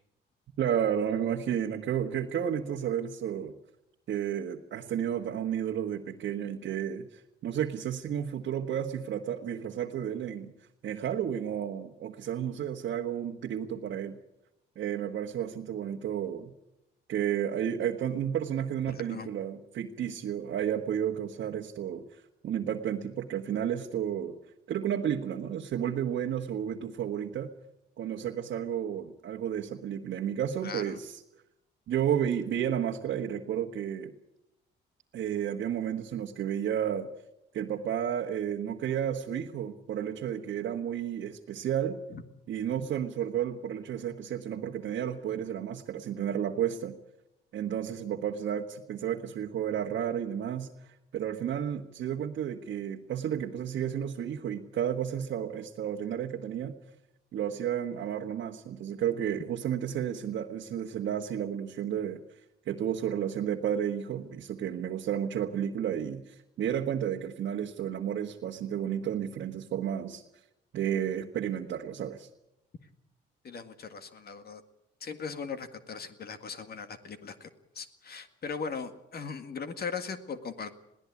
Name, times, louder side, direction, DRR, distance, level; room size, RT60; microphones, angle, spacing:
voice 1, 0.6-3.5 4.1-10.5 10.8-14.2 14.7-16.5 17.1-24.3 24.7-27.5 28.0-31.2 31.9-34.1 35.1-37.1 37.5-42.0 42.5-46.9 47.5-50.7 51.1-56.8 57.3-62.2 62.7-70.2 70.7-72.3, right 9 dB, 70° right, 1 dB, 1.4 m, -32 dB
voice 2, 18.9-19.3 30.6-30.8 42.1-42.2 73.4-74.6 75.0-77.5 77.8-80.7, left 5 dB, 50° left, 8 dB, 1.9 m, -39 dB
21.5 x 16.5 x 8.4 m, 0.87 s
cardioid pair, 90°, 20 cm